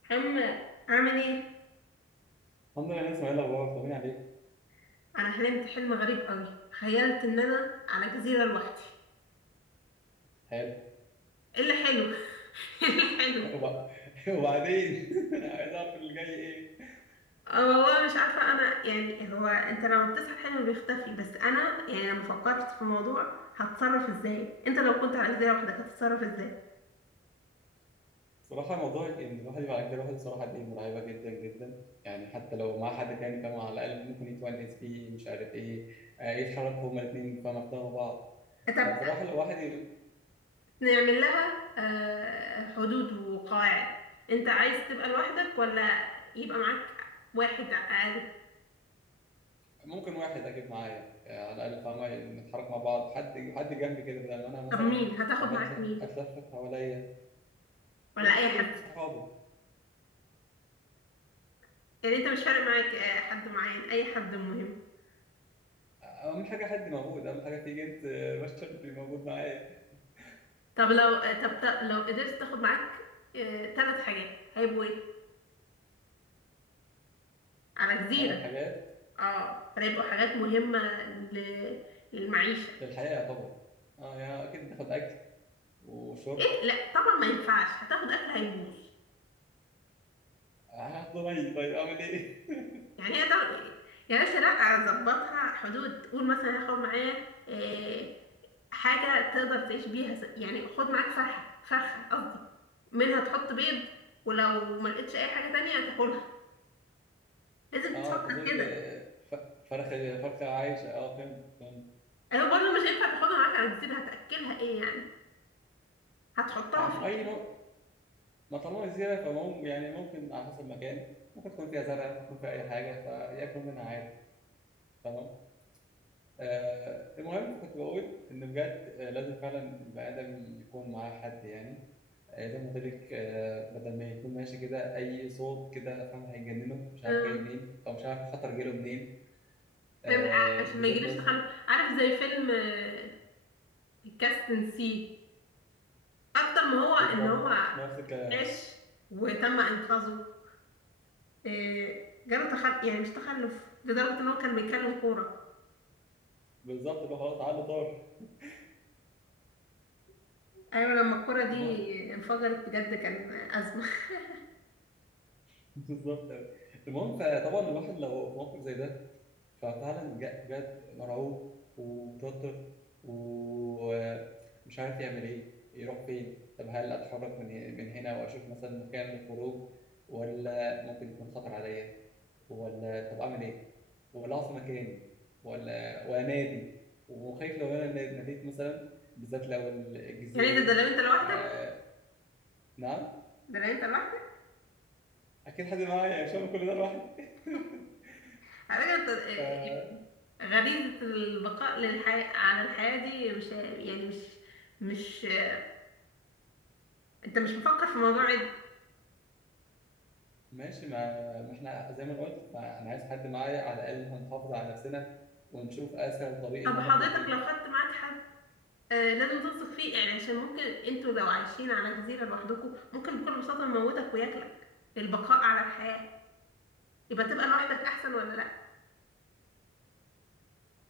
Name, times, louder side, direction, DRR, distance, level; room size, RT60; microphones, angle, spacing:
voice 1, 0.0-0.6 0.9-1.4 5.1-8.9 11.5-13.5 17.5-23.3 23.5-26.5 38.7-39.1 40.8-43.9 44.3-47.1 47.3-48.3 54.7-56.0 58.2-58.7 62.0-64.8 70.8-72.9 73.3-75.0 77.8-78.4 79.2-81.8 82.1-82.8 86.4-88.8 93.0-98.1 98.7-102.3 102.9-103.8 104.2-106.3 107.7-108.7 112.3-115.0 116.4-117.0 137.0-137.4 140.1-143.1 144.0-145.0 146.3-147.7 148.3-148.6 149.1-150.2 151.4-152.0 152.2-155.3 160.7-164.4 190.3-191.4 193.5-194.2 197.5-197.6 198.4-199.4 200.4-204.3 204.8-205.6 207.2-208.5 216.6-218.2 218.9-224.5 225.0-226.0 227.1-228.5, left 3 dB, 85° left, 2 dB, 1.6 m, -29 dB
voice 2, 2.7-4.2 10.5-10.8 13.4-17.0 28.5-31.8 32.0-38.2 38.8-39.8 49.8-55.0 55.4-57.1 58.2-59.3 66.0-69.6 70.2-70.4 78.2-78.8 82.8-83.5 84.0-85.1 85.8-86.4 90.7-93.2 107.9-109.0 109.3-111.8 116.7-117.5 118.5-121.0 121.3-124.1 125.0-125.3 126.4-131.8 132.3-139.1 140.0-141.2 147.0-147.3 147.7-148.4 156.6-158.7 161.5-161.8 165.7-169.0 169.6-171.4 171.8-172.6 173.0-174.3 174.6-179.6 180.1-181.9 182.5-183.6 184.1-185.0 185.4-186.7 187.1-188.8 189.1-190.7 191.2-191.8 192.8-193.1 195.4-198.4 199.4-199.9 210.5-215.1 215.5-217.3, equal, 5° right, -1 dB, 1.7 m, -37 dB
8.5 x 6.4 x 7.5 m, 0.93 s
head